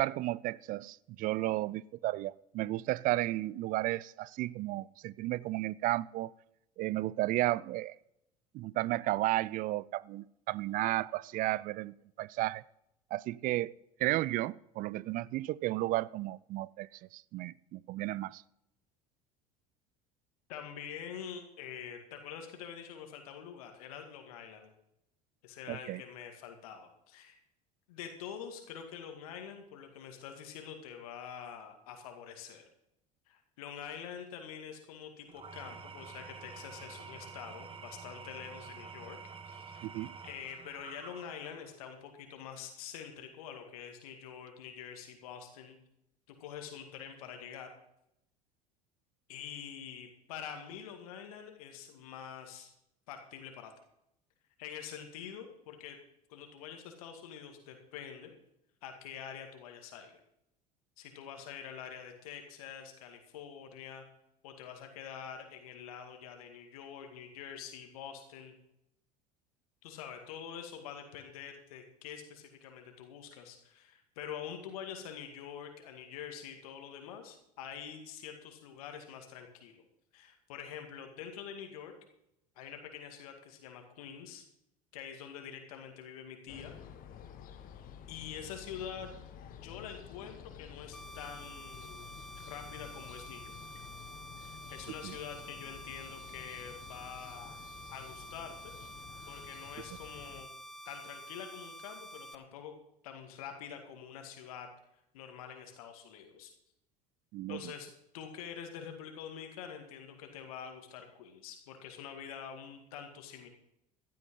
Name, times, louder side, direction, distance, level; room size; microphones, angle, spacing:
voice 1, 0.0-6.3 6.8-7.9 8.5-12.6 13.1-18.4 25.7-26.0 39.8-40.1 95.0-95.2 107.3-107.6, right 17 dB, 45° right, 0.4 m, -33 dB
voice 2, 20.5-24.7 25.4-27.4 27.9-32.6 33.3-39.2 39.4-39.9 40.2-45.8 46.3-47.7 49.3-52.7 53.1-53.7 54.6-56.0 56.3-58.3 58.8-60.2 61.0-64.0 64.4-68.5 69.8-79.8 80.1-81.9 82.6-84.5 84.9-86.7 88.1-89.1 89.5-92.1 92.3-93.6 94.4-97.6 97.9-98.7 99.3-100.5 100.9-102.7 103.0-104.7 105.1-106.5 107.5-113.5, left 8 dB, 70° left, 2.1 m, -46 dB
Engine / Tools, 35.3-41.7, right 5 dB, 30° right, 1.4 m, -48 dB
sound 1, 86.5-100.4, left 8 dB, 45° left, 1.4 m, -51 dB
sound 2, 90.9-102.3, right 1 dB, ahead, 1.3 m, -49 dB
15.5 x 12.0 x 3.8 m
figure-of-eight pair, 70°, 20 cm